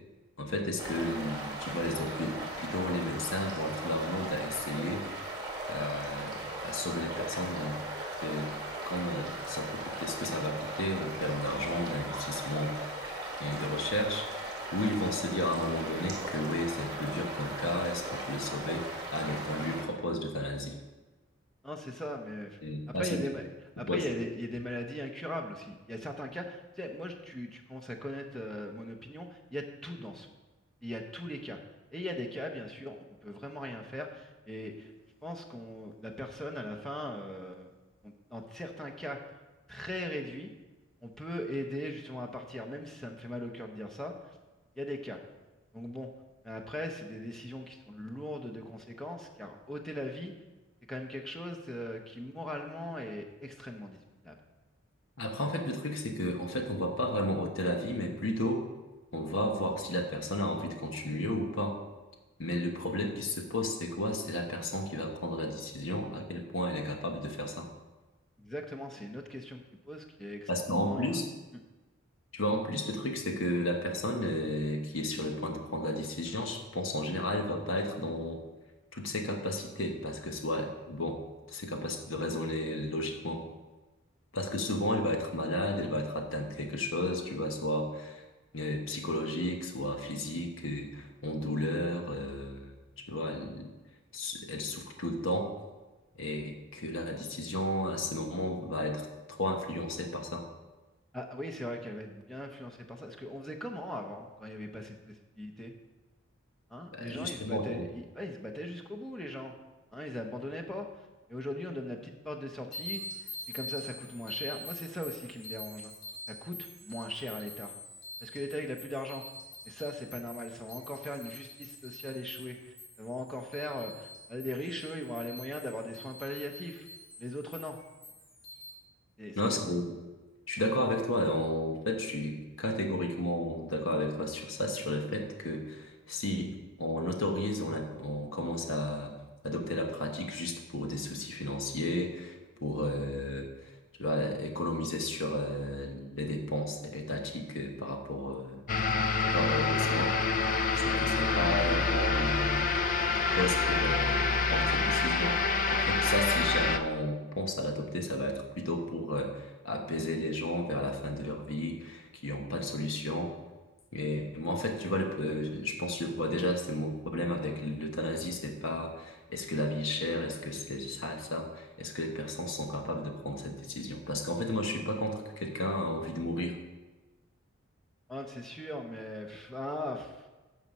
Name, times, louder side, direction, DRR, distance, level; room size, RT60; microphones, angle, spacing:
voice 1, 0.4-5.1 5.7-7.8 8.2-8.6 8.8-13.1 13.4-20.7 22.6-23.3 23.8-24.1 55.2-58.6 59.1-61.8 62.4-67.7 70.5-71.3 72.3-78.4 78.9-81.2 81.5-83.4 84.3-88.2 88.5-92.7 93.1-93.7 94.1-95.5 96.2-100.4 106.9-107.9 129.4-130.0 130.5-139.1 139.4-143.7 144.0-148.6 149.2-150.2 150.7-152.7 153.3-155.4 155.7-163.3 163.9-176.6, left 1 dB, 75° left, 4 dB, 1.2 m, -33 dB
sound 1, 0.8-19.8, right 1 dB, 20° right, 1.7 m, -38 dB
voice 2, 21.6-22.6 22.9-23.4 23.8-30.3 30.8-31.6 31.9-34.9 35.2-37.7 38.0-39.3 39.7-40.5 41.0-44.3 44.8-45.2 45.7-46.1 46.4-50.3 50.9-54.0 54.2-54.4 68.4-71.2 101.1-105.7 106.7-109.5 109.9-110.9 111.3-113.0 113.5-115.9 116.3-117.7 118.2-119.2 119.6-126.9 127.2-127.8 129.2-129.7 178.1-180.2, left 1 dB, ahead, 1 dB, 0.8 m, -39 dB
sound 2, 112.7-128.7, left 2 dB, 55° left, 3.3 m, -45 dB
Slow Death to Hell, 148.7-156.8, left 4 dB, 40° left, 0.5 m, -27 dB
9.0 x 5.7 x 5.4 m, 1.2 s
head